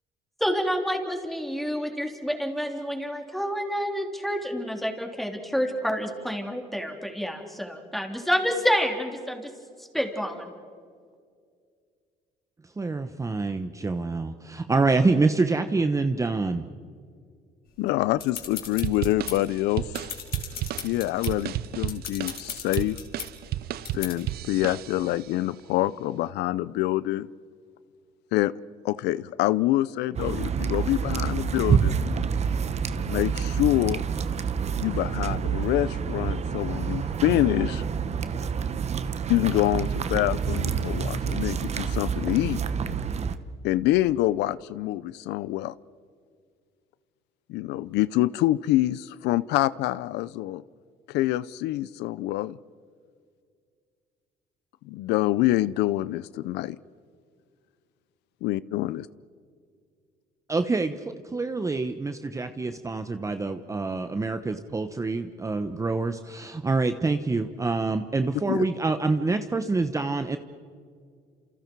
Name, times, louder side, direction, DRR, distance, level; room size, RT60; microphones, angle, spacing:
voice 1, 0.4-9.4 9.9-10.5, equal, ahead, 2 dB, 3.5 m, -28 dB
voice 2, 12.8-16.6 60.5-61.0 61.2-70.4, right 3 dB, 20° right, 8 dB, 1.0 m, -26 dB
voice 3, 17.8-20.0 20.8-23.0 23.9-27.3 28.3-28.5 28.8-32.0 33.0-34.0 34.8-37.8 39.3-42.6 43.6-45.7 47.5-50.6 51.1-52.5 54.8-56.8 58.4-59.0 68.5-68.6, left 16 dB, 85° left, 18 dB, 0.6 m, -26 dB
sound 1, 17.8-19.6 19.9-21.3 21.8-23.3 23.8-24.1, left 8 dB, 60° left, 4.3 m, -37 dB
sound 2, 18.8-25.3, right 13 dB, 65° right, 0.8 m, -33 dB
sound 3, 30.1-43.4, right 6 dB, 40° right, 1.1 m, -28 dB
28.5 x 28.5 x 4.7 m, 2.1 s
cardioid pair, 110°, 17 cm